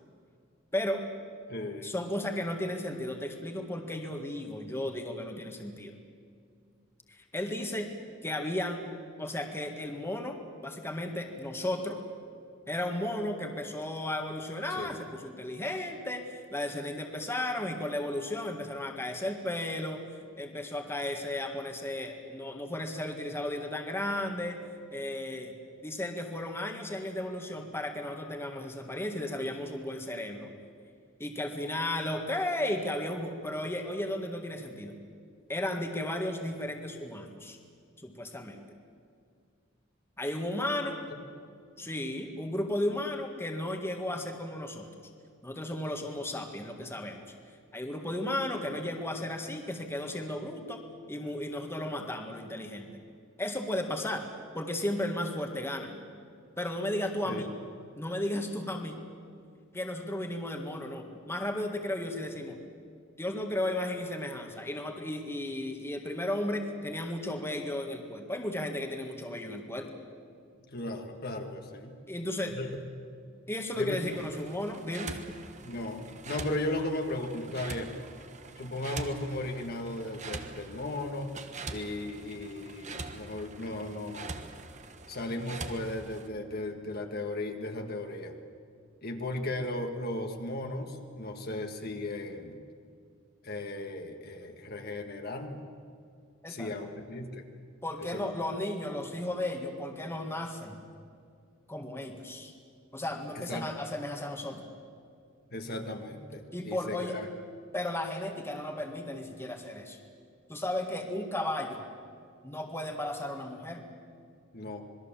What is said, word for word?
Pero Sí. son cosas que no tienen sentido. Te explico por qué yo digo, yo digo que no tiene sentido. Él dice que había, o sea, que el mono, básicamente nosotros, era un mono que empezó a evolucionar, se Sí. puso inteligente, las descendientes empezaron y con la evolución empezaron a caerse el pelo, empezó a caerse, a ponerse, no, no fue necesario utilizar los dientes tan grandes. eh, dice él que fueron años y años de evolución para que nosotros tengamos esa apariencia y desarrollamos un buen cerebro. Y que al final, ok, que había un... Pero oye, oye, ¿dónde no tiene sentido? Eran de que varios diferentes humanos, supuestamente. Hay un humano, sí, un grupo de humanos que no llegó a ser como nosotros. Nosotros somos los Homo sapiens, lo que sabemos. Hay un grupo de humanos que no llegó a ser así, que se quedó siendo bruto y, y nosotros lo matamos, lo inteligente. Eso puede pasar, porque siempre el más fuerte gana. Pero no me digas tú a mí, Sí. no me digas tú a mí que nosotros vinimos del mono, no. Más rápido te creo yo si decimos, Dios nos creó imagen y semejanza. Y, nosotros, y, y, y el primer hombre tenía mucho vello en el cuerpo. Hay mucha gente que tiene mucho vello en el cuerpo. Claro, claro que sí. Y entonces, ¿y eso no quiere decir que no es un mono? ¿Bien? No, no, pero yo lo que me pregunto, está bien, supongamos que fuimos originados del, del, del mono y, y no, no, no, salimos pues de, de, de, de la teoría, de esa teoría. ¿Y por qué lo- los monos no se siguen eh, eh, regenerando si Exacto. aún existen? ¿Por qué Eso, no, los niños, los hijos de ellos, por qué no nacen como ellos? O sea, no empiezan a exact- asemejarse a nosotros. exactamente. Y Y por, se oye, quedan. pero la genética no nos permite ni siquiera hacer eso. Tú sabes que un caballo no puede embarazar a una mujer. No.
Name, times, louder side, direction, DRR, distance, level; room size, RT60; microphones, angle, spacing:
voice 1, 0.7-1.0 1.8-5.9 7.1-7.9 8.2-8.8 9.2-10.4 10.6-12.0 12.7-20.0 20.4-24.6 24.9-25.5 25.8-30.5 31.2-34.9 35.5-37.6 38.0-38.6 40.2-41.0 41.8-44.9 45.4-47.3 47.7-50.8 51.1-52.9 53.4-54.3 54.5-55.9 56.6-57.5 58.0-59.0 59.7-62.6 63.2-70.0 72.1-72.5 73.5-75.4 96.4-96.7 97.8-100.8 101.7-102.5 102.9-104.6 106.5-107.2 107.7-110.0 110.5-111.8 112.4-113.8, left 1 dB, 10° left, 3 dB, 1.9 m, -34 dB
voice 2, 1.5-1.9 14.8-14.9 41.1-41.2 57.2-57.4 70.7-72.0 72.5-72.8 73.7-74.1 75.6-78.0 78.6-81.3 81.7-84.3 85.1-88.4 89.0-92.6 93.4-95.6 96.5-97.5 98.0-98.2 103.4-103.7 105.5-107.3 114.5-114.8, left 1 dB, 50° left, 4 dB, 1.8 m, -36 dB
sound 1, 74.0-86.3, right 3 dB, 35° right, 1.4 m, -44 dB
27.0 x 20.5 x 7.4 m, 2.3 s
head